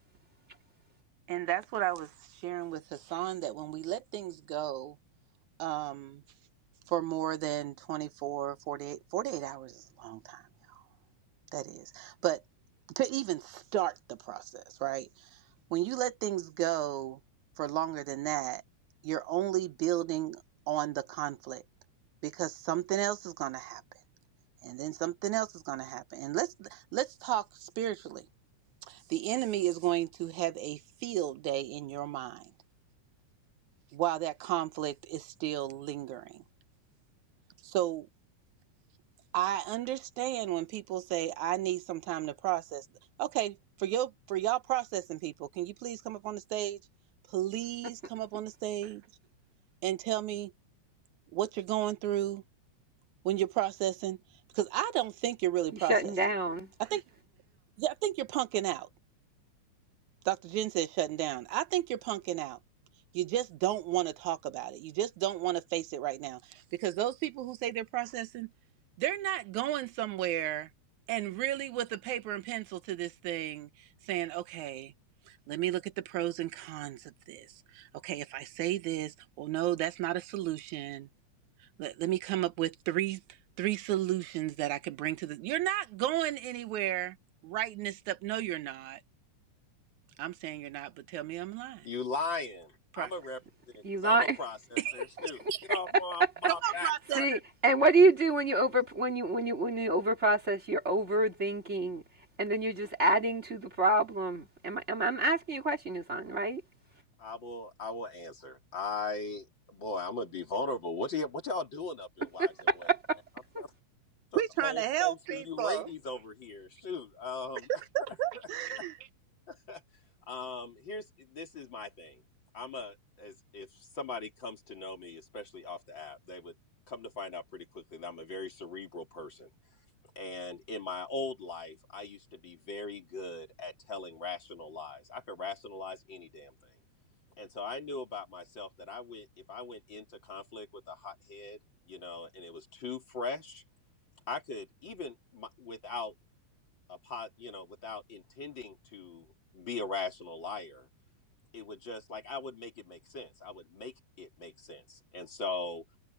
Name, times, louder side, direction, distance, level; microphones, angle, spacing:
voice 1, 1.3-5.0 5.6-6.2 6.9-10.4 10.7-10.8 11.5-12.4 13.0-15.4 15.7-17.2 17.6-18.6 19.0-20.4 20.7-21.6 22.2-23.8 24.6-28.3 28.9-32.5 33.9-36.4 37.6-38.1 39.3-42.9 43.2-46.8 47.3-49.0 49.8-50.5 51.3-52.4 53.3-54.2 54.6-55.9 56.8-57.0 57.8-58.9 60.3-62.6 63.1-68.5 69.0-70.7 71.1-73.7 74.0-74.9 75.3-77.5 77.7-81.1 81.8-83.2 83.6-87.2 87.4-89.0 90.2-91.9 92.9-93.1 94.8-95.1 95.5-95.6 96.6-97.4 114.4-115.9 117.7-119.0, right 14 dB, 90° right, 2.3 m, -33 dB
voice 2, 55.7-56.7 93.8-94.4 95.4-95.5 97.1-102.0 102.4-106.6 112.4-113.2 113.5-113.6, right 2 dB, 25° right, 2.7 m, -28 dB
voice 3, 91.8-93.4 93.7-95.4 95.7-97.3 107.2-112.5 112.8-112.9 113.6-113.7 114.3-117.7 118.7-118.8 119.5-119.8 120.3-122.2 122.5-126.5 126.9-129.5 130.1-136.5 137.4-141.6 141.9-143.6 144.3-146.1 146.9-150.9 151.5-155.8, left 3 dB, 40° left, 3.4 m, -39 dB
omnidirectional pair, 3.3 m